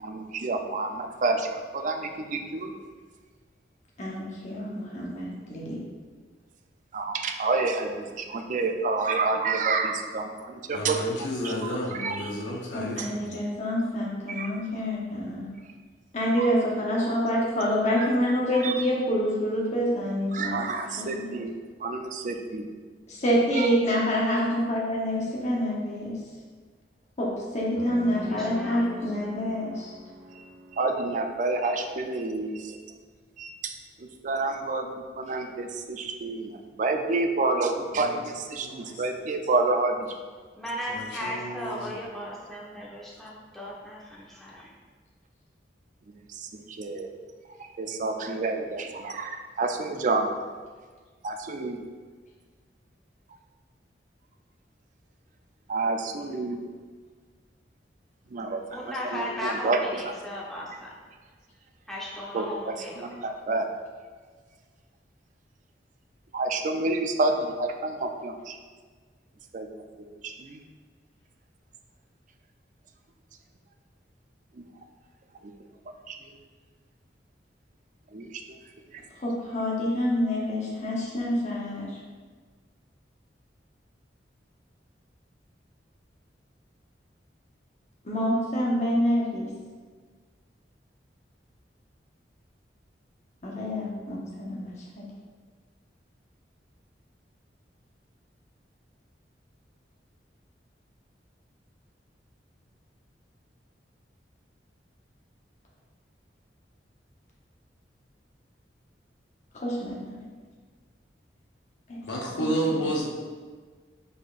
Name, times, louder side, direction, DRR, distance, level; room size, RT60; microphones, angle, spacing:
voice 1, 0.0-2.7 6.9-11.2 11.4-12.2 13.0-13.1 14.3-14.5 16.4-16.5 18.0-18.1 18.5-18.7 20.3-21.5 21.8-22.7 23.6-23.7 30.7-32.8 33.4-33.7 34.0-40.1 46.3-47.1 47.8-50.3 51.2-51.8 55.7-56.6 58.3-59.8 60.0-60.1 62.3-63.7 66.3-68.6 69.5-69.7 70.2-70.6 74.6-74.7 75.4-75.5 76.1-76.3 78.1-78.4 78.9-79.0, right 3 dB, 45° right, 4 dB, 0.4 m, -29 dB
voice 2, 4.0-5.8 12.7-15.5 16.1-20.6 21.0-21.1 21.3-21.4 23.1-26.2 27.2-29.9 79.2-82.0 88.0-89.5 93.4-95.0 109.5-110.2 111.9-112.0 112.4-112.8, equal, 40° left, -4 dB, 0.8 m, -27 dB
voice 3, 10.7-13.3 37.9-38.1 38.6-39.0 40.9-42.0 112.1-113.1, equal, 90° left, -2 dB, 0.7 m, -31 dB
sound 1, 27.8-31.9, left 1 dB, 65° right, 0.7 m, -43 dB
voice 4, 28.1-28.8 40.6-44.7 58.7-60.9 61.9-63.4, left 1 dB, ahead, -6 dB, 0.8 m, -36 dB
5.2 x 4.2 x 2.5 m, 1.5 s
head